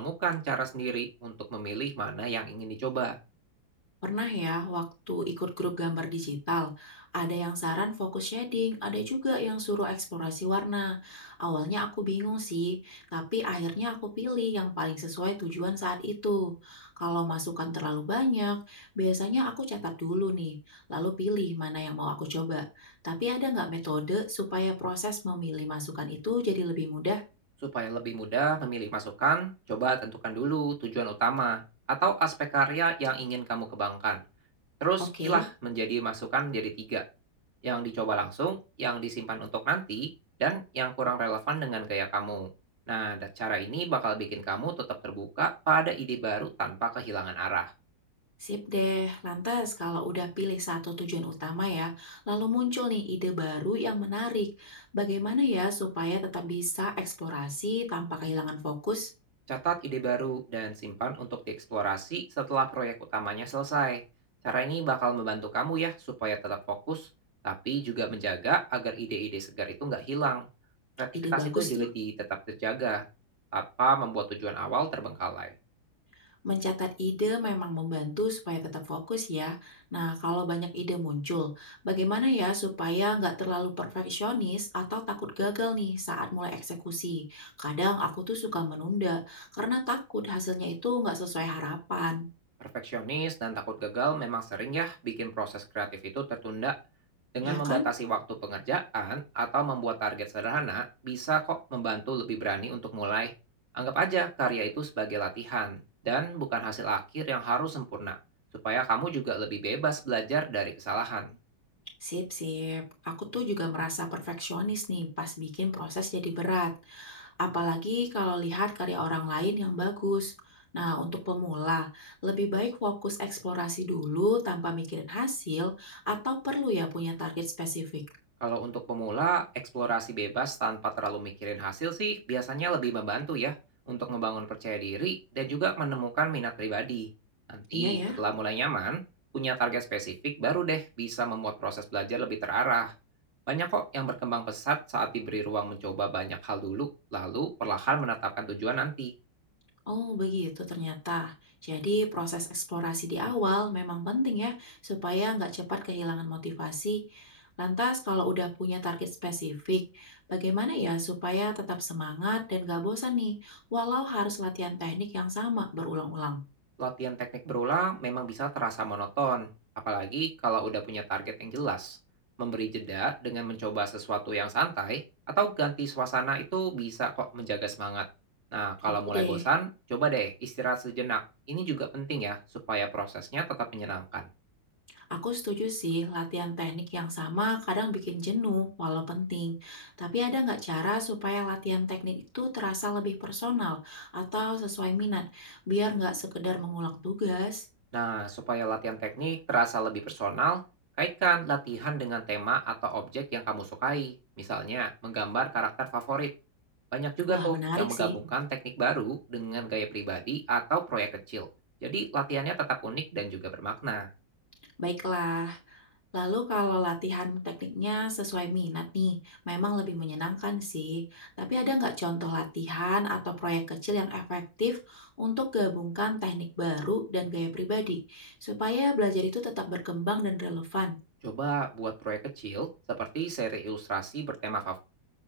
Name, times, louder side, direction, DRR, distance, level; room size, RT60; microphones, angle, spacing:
voice 1, 0.0-3.2 27.7-31.6 31.9-34.2 34.8-37.0 37.6-40.1 40.4-42.5 42.9-47.7 59.5-64.0 64.4-67.1 67.4-70.5 71.0-73.1 73.5-75.5 92.6-96.8 97.3-103.3 103.7-108.2 108.6-111.4 128.4-129.5 129.7-133.5 133.9-137.1 137.5-139.0 139.3-142.9 143.5-149.1 166.8-169.5 169.8-172.0 172.4-175.0 175.4-178.1 178.5-182.4 182.7-184.3 197.9-200.6 201.0-206.3 206.9-208.5 208.8-211.5 211.8-214.1 231.2-234.8, right 5 dB, 30° right, 1 dB, 1.9 m, -31 dB
voice 2, 4.0-27.2 35.2-35.4 48.4-59.1 71.2-71.9 76.4-78.6 78.9-92.3 97.4-97.9 112.0-120.3 120.7-128.0 137.7-138.2 149.9-151.3 151.6-166.4 179.1-179.4 185.0-197.7 207.3-208.2 214.8-215.8 216.1-231.0, left 2 dB, 25° left, 0 dB, 2.2 m, -31 dB
8.4 x 4.2 x 6.1 m, 0.28 s
omnidirectional pair, 2.1 m